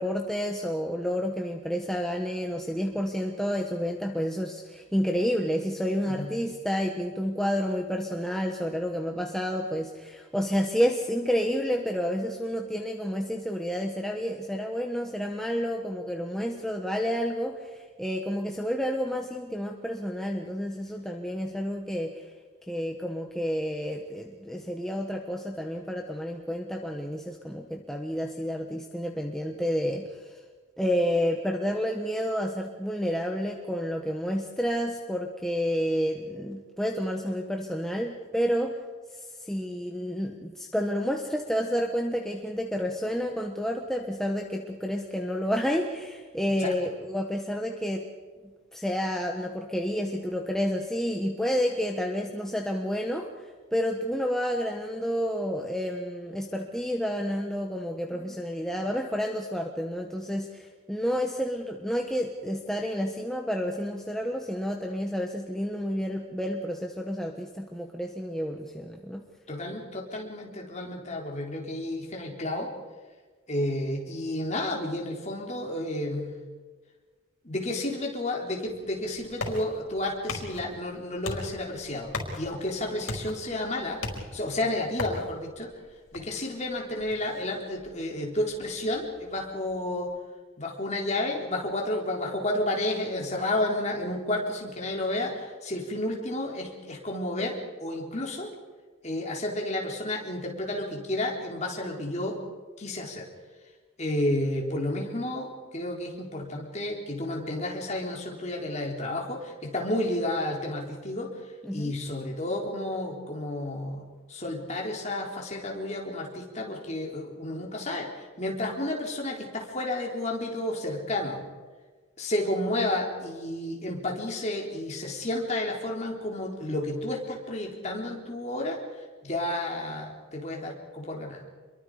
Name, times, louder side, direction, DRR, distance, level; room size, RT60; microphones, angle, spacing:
voice 1, 0.0-22.2 22.7-30.4 30.8-38.8 39.4-48.0 48.7-53.3 53.7-69.2 111.6-111.9, equal, ahead, 1 dB, 1.3 m, -30 dB
voice 2, 69.5-72.7 73.5-76.3 77.4-84.0 84.3-85.7 86.1-90.1 90.6-98.5 99.0-102.4 102.8-103.3 104.0-111.3 111.7-114.0 114.3-118.1 118.4-121.4 122.2-128.8 129.2-131.4, left 1 dB, 30° left, 0 dB, 3.9 m, -31 dB
sound 1, 78.7-90.1, left 2 dB, 75° left, 5.1 m, -40 dB
28.0 x 23.0 x 5.0 m, 1.4 s
head